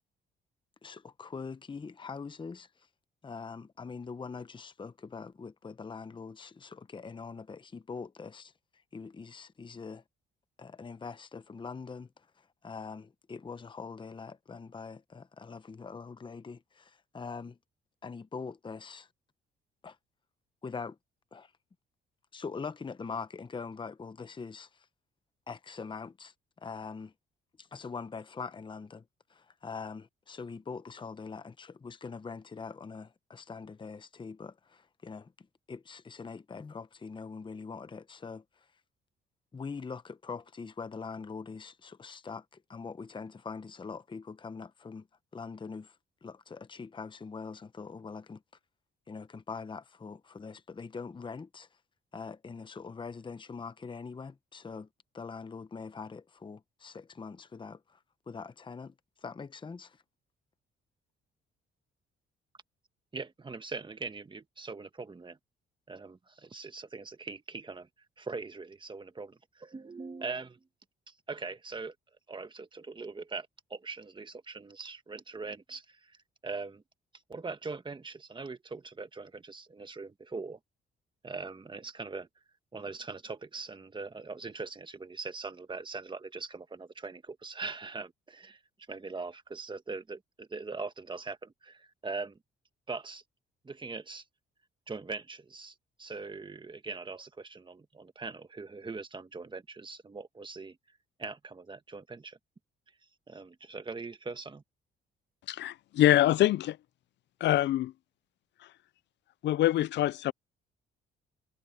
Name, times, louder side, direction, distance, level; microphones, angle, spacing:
voice 1, 0.8-2.9 3.2-8.5 8.9-10.0 10.6-17.6 18.0-19.1 19.8-20.0 20.6-21.0 21.3-21.5 22.3-24.9 25.5-27.1 27.6-29.0 29.3-38.7 39.5-45.1 45.3-45.9 46.2-48.4 49.1-51.7 52.1-54.9 55.1-58.0 58.3-60.0, left 5 dB, 25° left, 0.8 m, -43 dB
voice 2, 63.1-65.4 65.9-67.9 68.2-70.6 71.1-71.9 72.3-76.2 76.4-76.8 77.3-80.6 81.2-82.3 82.7-88.6 88.9-92.4 92.9-93.2 93.6-94.2 94.9-100.8 101.2-102.4 103.3-104.6, right 4 dB, 25° right, 1.7 m, -41 dB
voice 3, 105.5-106.8 107.4-107.9 109.4-110.3, left 13 dB, 65° left, 0.4 m, -25 dB
cardioid pair, 90°, 20 cm